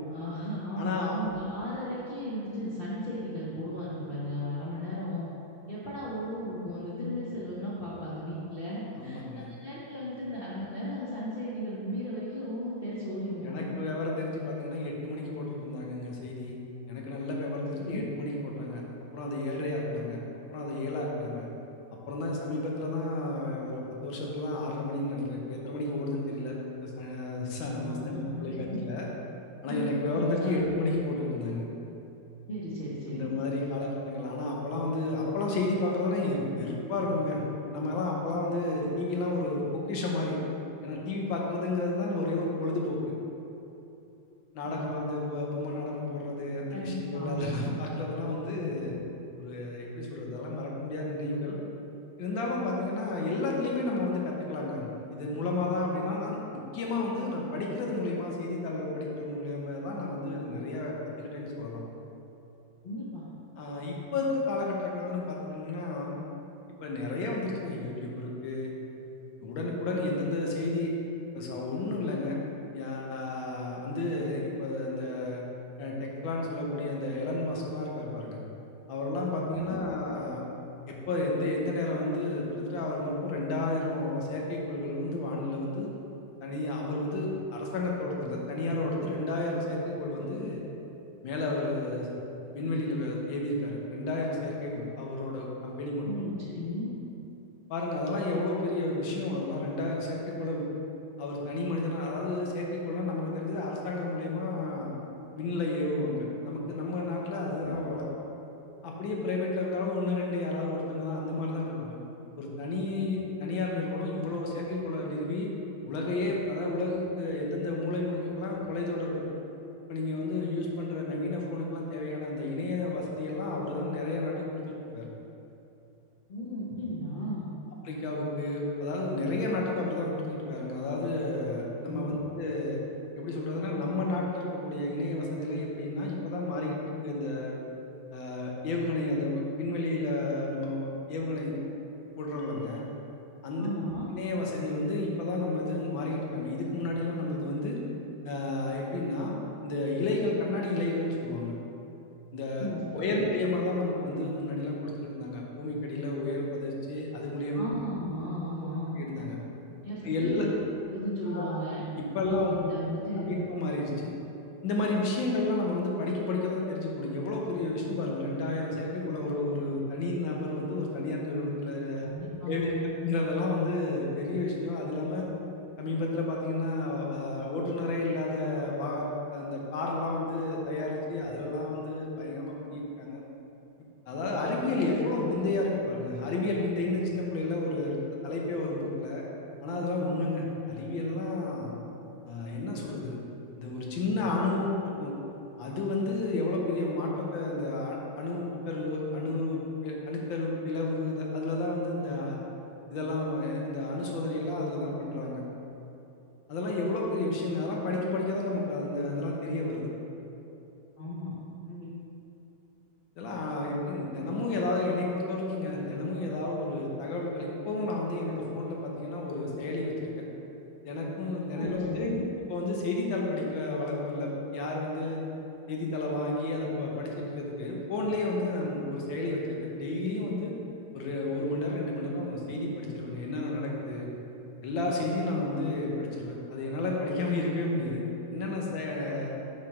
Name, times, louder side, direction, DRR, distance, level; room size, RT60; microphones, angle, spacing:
voice 1, 0.1-5.2 5.7-13.8 17.7-18.1 27.8-28.8 29.7-30.7 32.5-33.3 44.7-44.9 46.7-47.6 48.7-48.8 62.8-63.2 79.4-79.8 96.0-96.9 107.6-107.7 126.3-127.5 131.8-132.1 143.6-144.1 152.6-153.3 157.5-158.9 159.8-160.5 160.9-161.8 162.1-163.3 172.0-172.9 211.0-211.4 211.7-211.9 221.5-222.2, left 1 dB, 40° left, -9 dB, 0.9 m, -35 dB
voice 2, 0.8-1.2 8.9-9.5 13.4-16.6 16.9-18.8 19.1-20.2 20.5-21.5 22.1-26.6 26.8-29.1 29.6-31.6 33.1-37.4 37.7-40.4 40.8-43.0 44.5-49.0 49.4-51.6 52.2-61.8 63.6-66.2 66.8-68.7 69.4-70.9 71.3-72.4 72.7-75.4 75.8-78.4 78.9-80.4 80.9-85.9 86.4-90.6 91.2-92.1 92.5-96.1 97.7-100.7 101.2-105.0 105.4-108.3 108.8-112.0 112.4-115.5 115.9-119.2 119.9-125.0 127.8-132.8 133.2-136.8 137.0-137.6 138.1-141.5 142.2-142.9 143.4-143.7 144.1-147.8 148.2-149.4 149.6-151.5 152.3-157.7 158.6-158.7 159.0-159.4 160.0-160.5 161.3-161.7 162.0-162.6 163.3-163.9 164.6-172.1 172.5-175.3 175.8-183.2 184.1-188.0 188.2-189.2 189.6-191.7 192.3-193.2 193.6-194.7 195.0-195.1 195.6-202.4 202.9-205.4 206.5-209.8 213.2-220.2 220.9-222.1 222.5-225.2 225.7-230.5 230.9-234.1 234.6-238.0 238.3-239.3, left 2 dB, 85° left, -1 dB, 1.7 m, -31 dB
6.2 x 4.4 x 4.9 m, 2.9 s
omnidirectional pair, 2.0 m